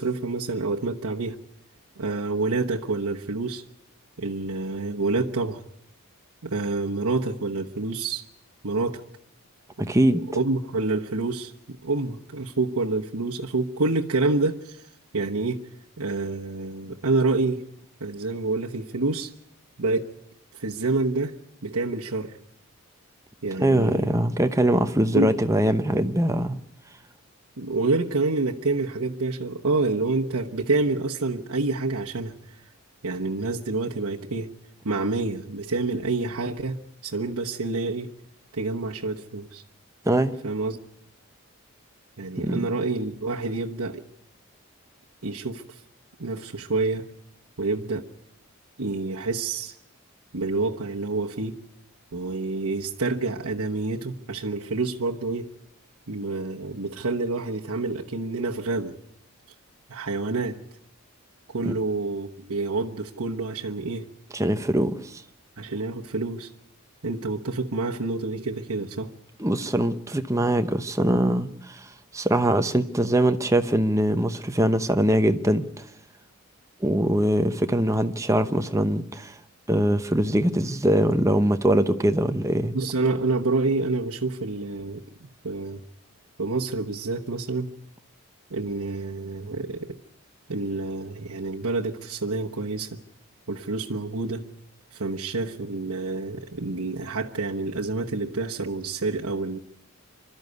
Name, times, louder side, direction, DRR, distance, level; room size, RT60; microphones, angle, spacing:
voice 1, 0.0-1.4 2.0-3.6 4.2-5.6 6.4-8.2 8.6-9.0 10.1-14.8 15.1-15.6 16.0-17.6 18.0-19.3 19.8-20.1 20.5-21.3 21.6-22.4 23.4-24.2 25.1-25.4 27.6-32.3 33.0-34.5 34.8-38.1 38.5-39.6 40.4-40.8 42.2-44.0 45.2-45.8 46.2-47.1 47.6-48.0 48.8-49.7 50.3-51.6 52.1-55.5 56.1-58.9 59.9-60.6 61.5-64.1 65.6-66.5 67.0-69.1 82.7-85.0 85.4-85.8 86.4-87.7 88.5-90.0 90.5-93.0 93.5-94.5 94.9-99.6, right 3 dB, 85° right, -1 dB, 1.2 m, -28 dB
voice 2, 9.8-10.2 23.6-26.6 40.0-40.4 42.4-42.6 61.6-61.7 64.3-65.2 69.4-71.9 72.1-75.8 76.8-79.3 79.7-82.7, right 1 dB, 15° right, 9 dB, 0.9 m, -22 dB
26.5 x 13.0 x 9.5 m, 0.77 s
head